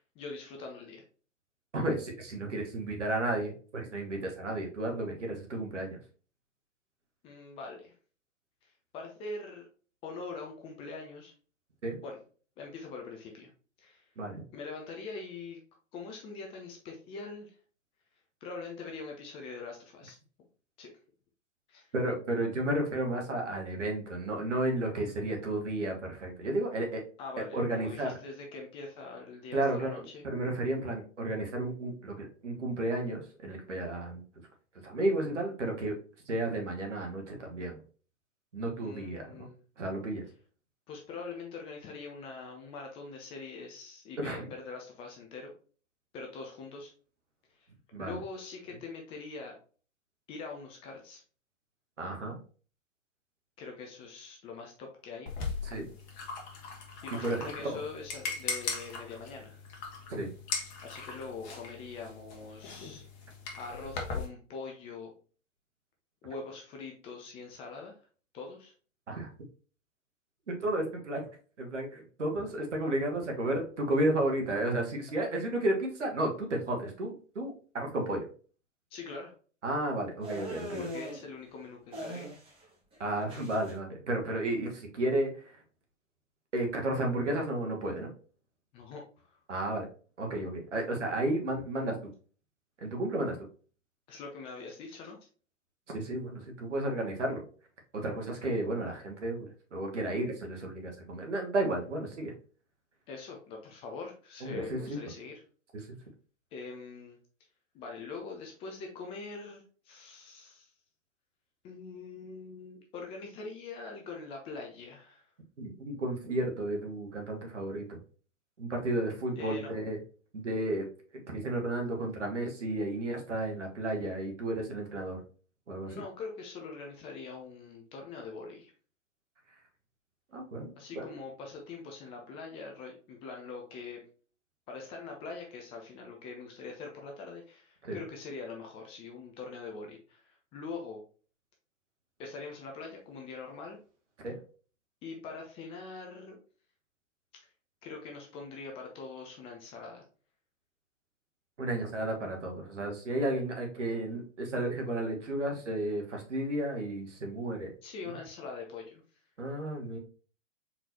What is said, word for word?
Yo disfrutando el día. Hombre, si, si no quieres invitar a nadie, pues no invites a nadie. Tú haz lo que quieras, es tu cumpleaños. Mm, vale. Para hacer honor a un cumpleaños, ¿Sí? bueno, empiezo por el principio. Vale. Me levantaría y, como es un día tan especial, probablemente vería un episodio de The Last of Us. Sí. Pero, pero yo me refiero más a- al evento, no, no en lo que sería tu día perfecto. Yo digo, el- el- Ah, el vale. Como dijiste, organizar. desde que empieza el día hasta Claro, la claro, noche. pero me refería en plan, organizar un, un- lo que, un cumpleaños en el que vayan tus, tus amigos y tal, pero que sea de mañana a noche también, no tu día, ¿no? Mm, O sea, lo pillas. pues probablemente organizaría una, un maratón de series y ver, ver The Last of Us entero, pero todos juntos. Vale. Luego sí que te metería ir a unos karts. Ajá, Creo que eso es lo más top que hay. sí. Y Y por recuerda que ejemplo, eso es a- de media mañana. sí. Así que luego comeríamos arroz con pollo, huevos fritos y ensalada, todos. Todo este plan, en plan, todos están obligados a comer tu comida favorita, ¿eh? O sea, si, si, si uno quiere pizza, no, tú te jodes, tú, tú, arroz con pollo. Sí, claro, Ah, vale, ok, ok, ok. porque es el único menú que encargué. Ah, vale, vale. Pero, pero, y, y si quiere eh, catorce hamburguesas, no, no puede, ¿no? No, Ah, vale, ok, ok. Ahí- O sea, ahí man- mandas tú. En tu cumple mandas tú. es lo que me habías dicho, ¿no? Sí, sí, bueno, sí, tú puedes organizarlo. Otra cosa es que, bueno, la gente pues, luego quiera ir y se les obliga a comer. No, da igual, bueno, sigue. Eso, da por favor, Hombre, se, sí, me sí, gustaría por- seguir. sí, sí, sí. Em, vale, luego después de comer, mm, organizaría algo en la playa. Un concierto de tu cantante favorito. Un partido de Eh, fútbol no, de, de Cristiano Ronaldo contra Messi e Iniesta en la playa y tú eres el entrenador o algo así. no, creo que solo organizaría un torneo de vóley. Ah, bueno, Así bueno. como pasatiempos en la playa, roll- en plan lo que, para estar en la playa, que es al final lo que me gustaría hacer por la tarde, Sí, creo que sería lo mejor, sí, un torneo de vóley. Luego estaríamos en la playa como un día normal sí. y para cenar creo que nos pondría para todos una ensalada. Una ensalada para todos. O sea, si hay alguien al que es alérgico a la lechuga, se fastidia y se muere. Sí, una ensalada de pollo. Ah,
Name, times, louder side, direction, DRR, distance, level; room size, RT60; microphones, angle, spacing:
voice 1, 0.2-1.0 7.2-7.9 8.9-9.7 10.0-11.3 12.0-12.2 12.6-13.5 13.8-14.0 14.5-15.6 15.9-17.5 18.4-20.2 20.8-20.9 21.7-21.9 27.2-30.3 38.8-39.6 40.9-45.5 46.1-46.9 48.0-49.6 50.3-51.2 53.6-55.3 57.0-59.6 60.8-63.0 63.6-65.1 66.2-67.9 68.3-68.7 72.4-72.5 78.9-79.3 80.8-82.3 88.7-89.0 94.1-95.2 103.1-105.4 106.5-107.2 107.7-110.7 111.6-115.2 119.4-119.7 125.8-128.7 130.8-134.0 134.7-141.0 142.2-143.8 145.0-146.4 147.8-150.0 157.8-159.0, left 4 dB, 15° left, 1 dB, 0.5 m, -43 dB
voice 2, 1.7-6.0 11.8-12.0 14.2-14.4 21.9-27.0 27.4-28.1 29.5-34.2 34.8-35.9 36.3-37.8 38.5-39.5 39.8-40.2 44.2-44.5 47.9-48.2 52.0-52.4 55.6-55.9 57.2-57.8 60.1-60.3 69.1-69.3 70.5-71.2 71.6-78.3 79.6-80.8 83.0-85.3 86.5-88.1 89.5-89.8 90.2-91.9 92.8-93.4 95.9-97.4 97.9-102.3 104.4-105.0 105.7-105.8 115.6-118.0 118.6-120.0 120.3-120.9 121.1-125.2 125.7-125.9 130.3-131.1 137.8-138.0 144.2-144.4 151.6-157.7 159.4-160.0, right 1 dB, 70° right, 2 dB, 1.5 m, -32 dB
sound 1, 55.3-64.3, left 4 dB, 35° left, 1.2 m, -39 dB
sound 2, 80.2-81.2 81.9-82.7 82.9-83.7, equal, 15° right, 1.3 m, -40 dB
4.4 x 3.8 x 2.8 m, 0.39 s
figure-of-eight pair, 110°, 37 cm